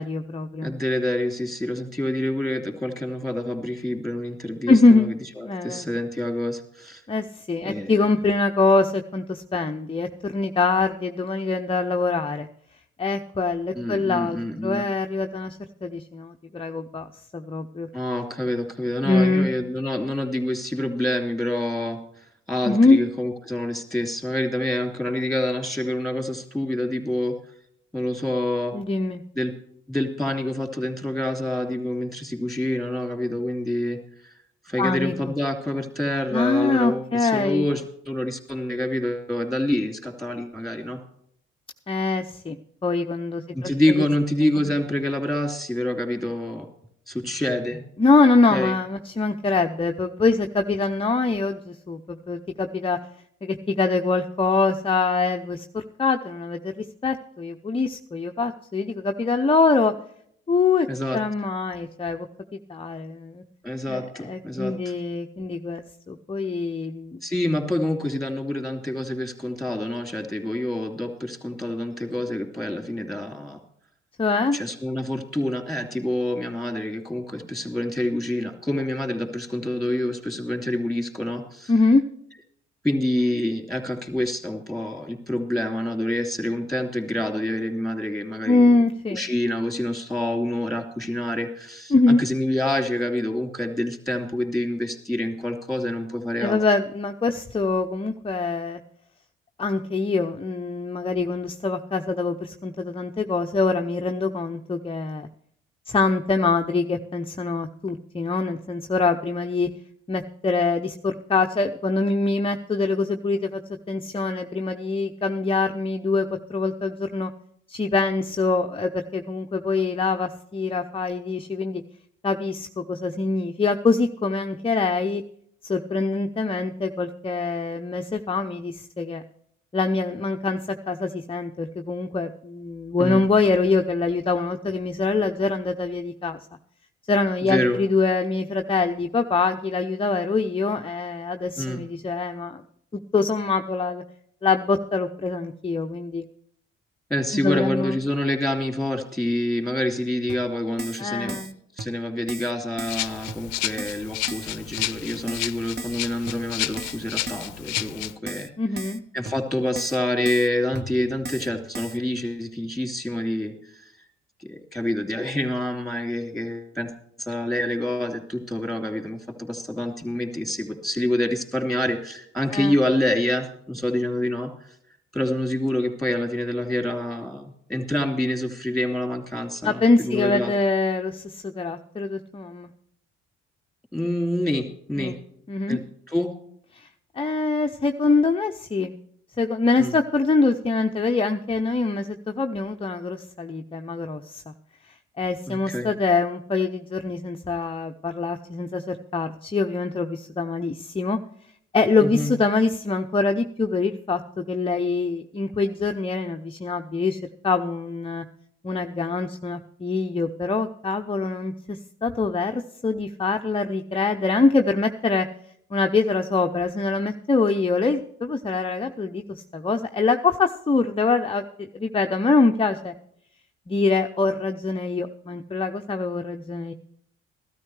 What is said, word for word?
Io È proprio. deleterio, sì, sì, lo sentivo dire pure t qualche anno fa da Fabri Fibra in un'intervista, no, che diceva la stessa Eh. identica cosa. Eh sì, e ti compri Ehm una cosa e quanto spendi, e torni tardi e domani devi andare a lavorare, e quello e Mh, mh, mh, quell'altro, e mh. arrivata una certa dici: "No, ti prego basta proprio". No, ho capito, ho capito. No, io Mh. io non ho non ho di questi problemi, però altri Mh-mh. che comunque sono le stesse. Magari da me anche una litigata nasce per una cosa stupida, tipo, non lo so, Dimmi. del del panico fatto dentro casa, tipo mentre si cucina, no, capito, quindi fai cadere un po' Panico. d'acqua per terra, Ah, allora alza una okay. voce, uno risponde, capito, e da lì scatta la lite magari, no? Eh sì, poi quando si Non ti tratta di dico non ti dico sempre che è la prassi, però capito, succede, No, no, no, okay? ma ma ci mancherebbe. P poi se capita a noi, oh Gesù, proprio ti capita che ti cade qualcosa e voi sporcate, non avete rispetto, io pulisco, io faccio, io dico: "Capita a loro, uh, e che sarà Esatto. mai?" Cioè può capitare. E Esatto, e esatto. quindi quindi questo. Poi, mhmm Sì, ma poi comunque si danno pure tante cose per scontato, no, cioè tipo io do per scontato tante cose che poi alla fine da Cioè? cioè sono una fortuna. Eh, tipo mia madre che comunque spesso e volentieri cucina, come mia madre dà per scontato io spesso e volentieri pulisco, no? Mh-mh. Quindi ecco anche questo è un po' il problema, no, dovrei essere contento e grato di avere mia madre che magari Mh, sì. cucina, così non sto un ora a cucinare, Mh-mh. anche se mi piace, capito, comunque è del tempo che devi investire in qualcosa e non puoi fare Eh altro. vabbè, ma questo comunque anche io, mhmm, magari quando stavo a casa davo per scontato tante cose, ora mi rendo conto che sante madri che pensano a tutti, no, nel senso ora prima di mettere di sporca cioè quando mi mi metto delle cose pulite faccio attenzione, prima di cambiarmi due, quattro volte al giorno ci penso, ehm, perché comunque poi lava, stira, fai, dici, quindi capisco cosa significa, così come anche lei sorprendentemente qualche mese fa mi disse che la mia mancanza a casa si sente, perché comunque, mhmm, vuoi non Mh. vuoi ero io che l'aiutavo, una volta che mia sorella già era andata via di casa, c'erano gli altri Vero. due miei fratelli, papà, chi l'aiutava ero io e adesso mi Mh. dice: "Eh, ma tutto sommato la la botta l'ho presa anch'io", quindi Eh sì, guarda quando ci dovremmo sono legami forti magari si litiga, poi quando ci se ne Eh. se ne va via di casa comunque lo accusano i genitori. Io sono sicuro che quando me ne andrò mia madre lo accuserà tanto, perché comunque Mh-mh. mi ha fatto passare tanti tante cert sono felice felicissimo di che capito, di avere mamma che che pensa lei alle cose e tutto, però capito, mi ha fatto passa tanti momenti che si po se li poteva risparmiare, anche Eh. io a lei eh, non sto dicendo di no, però sono sicuro che poi alla fine della fiera entrambi ne soffriremo la mancanza, Ma no, per pensi che uno per l'altro. avete lo stesso carattere tu e tua mamma? Mhmm, nì, nì. Nì. E Mh-mh. il tuo? Ehm, secondo me sì. Seco me ne sto Mh. accorgendo ultimamente, vedi anche noi un mesetto fa abbiamo avuto una grossa lite, ma grossa. E siamo Okay. state un paio di giorni senza parlarci, senza cercarci. Io ovviamente l'ho vissuta malissimo e l'ho Mh-mh. vissuta malissimo ancora di più per il fatto che lei in quei giorni era inavvicinabile. Io cercavo un un aggancio, un appiglio, però cavolo non c'è stato verso di farla ricredere, anche per mettere una pietra sopra, se non la mettevo io, lei proprio se l'era legato il dito 'sta cosa. E la cosa assurda, guarda, a ti ripeto, a me non piace dire: "Ho ragione io", ma in quella cosa avevo ragione i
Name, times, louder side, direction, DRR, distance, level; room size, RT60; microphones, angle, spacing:
voice 1, 0.0-0.7 4.7-5.1 5.4-5.9 7.1-12.5 13.0-17.1 17.3-17.9 19.0-19.5 22.6-23.0 28.7-29.2 34.8-35.1 36.3-37.7 41.9-42.6 42.8-44.1 44.6-44.7 48.0-53.0 53.4-59.9 60.5-60.9 61.1-62.3 62.5-63.4 63.9-67.2 74.2-74.6 81.7-82.0 88.5-89.2 91.9-92.2 96.4-98.8 99.6-105.3 105.9-109.7 110.1-113.6 113.9-117.3 117.7-121.8 122.2-125.2 125.6-129.2 129.7-136.5 137.1-142.6 142.9-144.0 144.4-146.2 147.3-148.0 151.0-151.5 158.6-159.0 172.5-172.8 179.6-182.7 185.0-185.2 185.5-185.8 186.8-186.9 187.2-188.9 189.4-194.4 195.2-201.2 201.7-207.2 207.4-208.2 208.6-215.3 215.7-222.9 223.7-226.7, left 3 dB, 20° left, 5 dB, 0.7 m, -24 dB
voice 2, 0.6-7.0 7.6-8.1 13.7-14.8 17.9-27.4 27.9-28.8 29.4-29.5 29.9-34.0 34.2-34.4 34.6-41.0 43.5-46.7 47.1-47.9 48.5-48.7 60.9-61.2 63.6-64.9 67.2-73.6 74.5-81.7 82.8-88.7 89.1-96.6 133.0-133.2 137.5-137.8 141.6-141.8 147.1-151.4 151.8-158.5 159.1-164.1 164.4-166.9 167.2-174.5 175.1-180.5 183.9-185.2 185.7-185.8 186.1-186.3 189.8-189.9 195.5-195.9 202.0-202.3, left 1 dB, ahead, 4 dB, 3.2 m, -27 dB
Keyboard (musical), 150.3-150.4 150.8-151.0 151.3-151.5 151.8-151.9 152.3-152.5 152.8-153.0 153.3-153.4 153.8-154.0 154.3-154.5 154.8-154.9 155.3-155.5 155.8-156.0 156.3-156.4 156.8-157.0 157.3-157.5 157.8-157.9 158.3-158.5 158.8-159.0 159.3-159.4 159.8-160.0 160.3-160.5 160.8-160.9 161.3-161.5 161.7-162.0, right 3 dB, 35° right, 1.1 m, -35 dB
Rattle (instrument), 152.9-158.1, left 18 dB, 75° left, 0.6 m, -31 dB
15.0 x 13.0 x 3.2 m, 0.69 s
hypercardioid pair, 55°, 30 cm